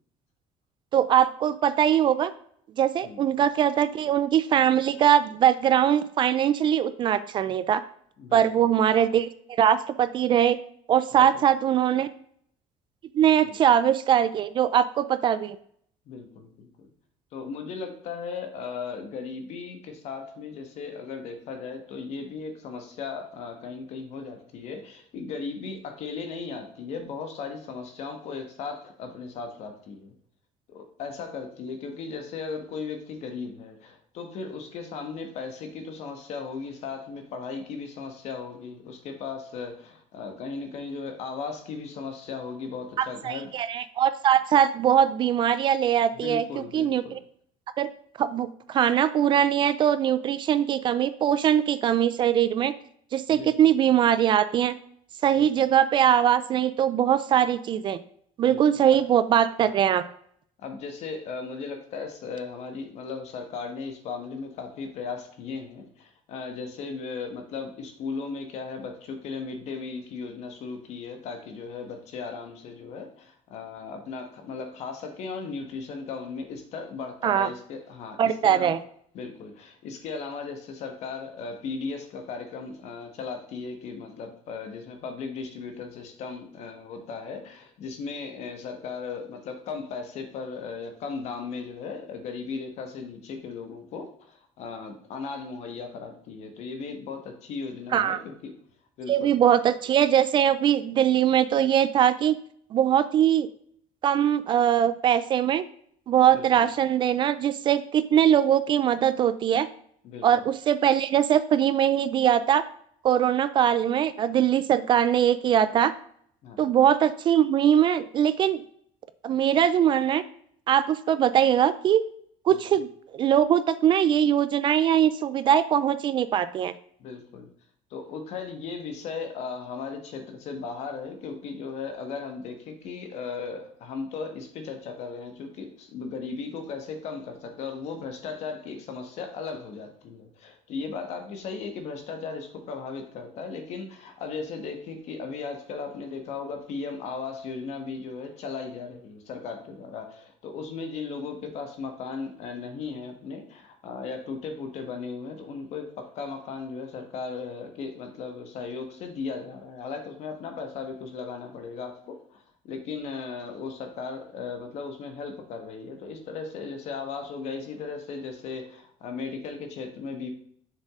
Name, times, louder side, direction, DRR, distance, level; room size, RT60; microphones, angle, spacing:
voice 1, 0.9-2.3 2.8-7.8 8.3-10.6 10.9-12.1 13.1-15.6 43.0-47.2 47.8-47.9 48.2-52.7 53.1-54.7 55.2-58.0 58.4-60.0 77.2-77.5 78.2-78.8 97.9-98.2 99.1-102.4 102.7-103.5 104.0-105.7 106.1-109.7 110.2-112.6 113.0-115.9 116.6-118.6 119.2-120.2 120.7-122.0 122.5-122.9 123.1-126.7, right 9 dB, 35° right, 13 dB, 0.4 m, -21 dB
voice 2, 8.2-8.7 11.1-11.4 13.4-13.6 16.1-16.9 17.3-30.1 30.7-43.5 46.1-47.2 53.3-53.5 55.3-55.5 58.5-58.6 58.9-59.0 59.7-59.9 60.6-78.8 79.1-98.5 99.0-99.3 106.3-106.6 110.0-110.3 116.4-116.7 122.5-122.6 127.0-127.5 127.9-170.3, left 5 dB, 55° left, 5 dB, 1.5 m, -37 dB
7.1 x 6.5 x 3.7 m, 0.63 s
cardioid pair, 170°, 13 cm